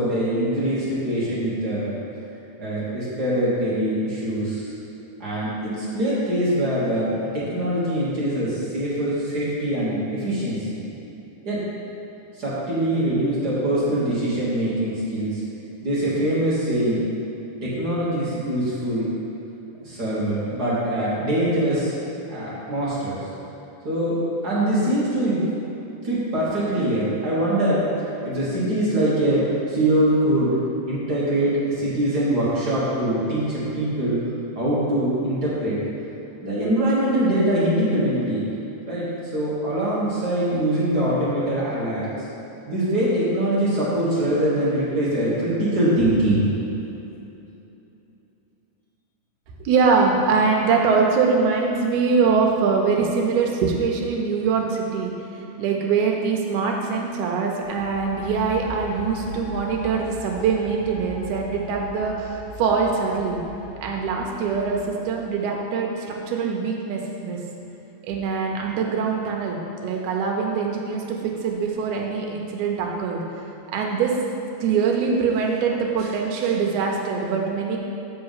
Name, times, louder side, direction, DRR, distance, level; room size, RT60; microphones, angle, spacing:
voice 1, 0.0-1.9 2.6-4.7 5.2-10.8 11.4-11.7 12.4-15.4 15.8-17.0 17.6-19.1 19.8-21.9 22.3-23.2 23.8-25.4 26.0-27.9 28.2-30.5 30.9-34.2 34.5-35.8 36.4-38.5 38.9-42.1 42.7-46.5, right 1 dB, 40° right, -9 dB, 1.6 m, -23 dB
voice 2, 49.6-55.1 55.6-63.4 63.8-64.8 65.1-67.4 68.0-73.2 73.7-74.1 74.6-77.8, right 5 dB, 75° right, 0 dB, 2.3 m, -23 dB
sound 1, 57.6-65.4, equal, 60° left, 2.8 m, -39 dB
6.7 x 5.2 x 5.6 m, 3.0 s
omnidirectional pair, 3.6 m